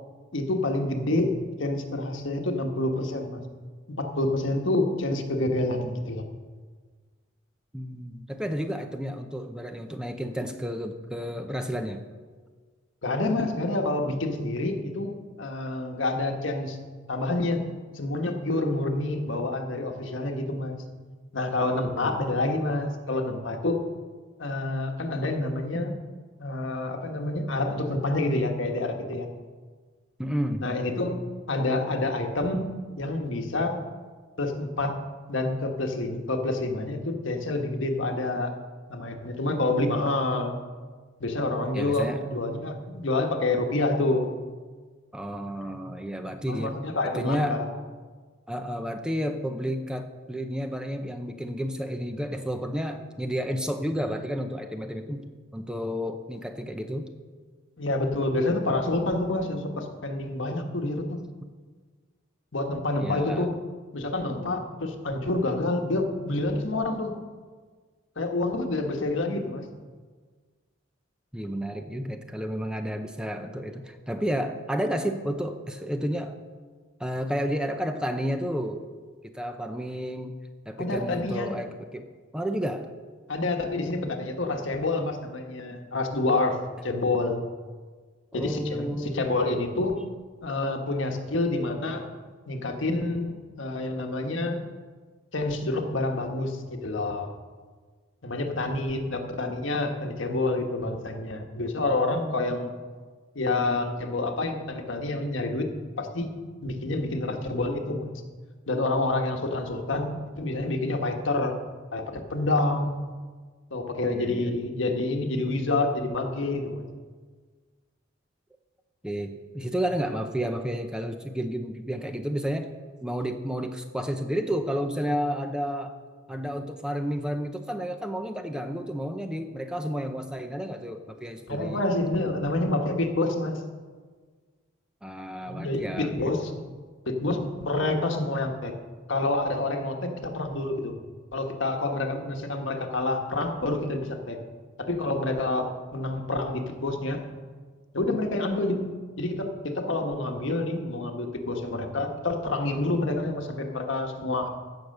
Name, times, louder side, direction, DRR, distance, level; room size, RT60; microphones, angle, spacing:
voice 1, 0.3-1.3 1.6-3.4 3.9-6.2 13.0-16.8 17.1-17.6 17.9-20.8 21.3-23.8 24.4-25.9 26.4-29.3 30.6-31.2 31.5-33.8 34.4-35.0 35.3-38.5 38.9-40.5 41.2-44.3 46.5-47.7 57.8-61.2 62.5-63.5 63.9-67.2 68.2-69.7 80.8-81.6 83.3-86.6 86.8-87.4 88.3-90.1 90.4-92.1 92.5-94.6 95.3-97.3 98.2-102.7 103.3-105.7 106.0-106.3 106.6-108.1 108.7-111.5 111.9-113.1 113.7-116.8 131.5-133.6 135.4-136.5 137.1-138.7 139.1-140.9 141.3-144.4 144.8-147.3 147.9-154.5, left 2 dB, 70° left, 4 dB, 1.4 m, -28 dB
voice 2, 7.7-12.0 21.8-22.2 30.2-30.7 41.7-42.2 45.1-46.7 47.1-47.6 48.5-57.1 63.0-63.5 71.3-76.4 77.0-78.9 79.3-80.4 80.7-82.1 82.3-82.9 88.3-89.3 114.1-114.6 119.0-122.7 123.0-126.0 126.3-131.8 135.0-136.3, equal, 5° right, 6 dB, 0.6 m, -31 dB
15.5 x 6.5 x 6.6 m, 1.5 s
head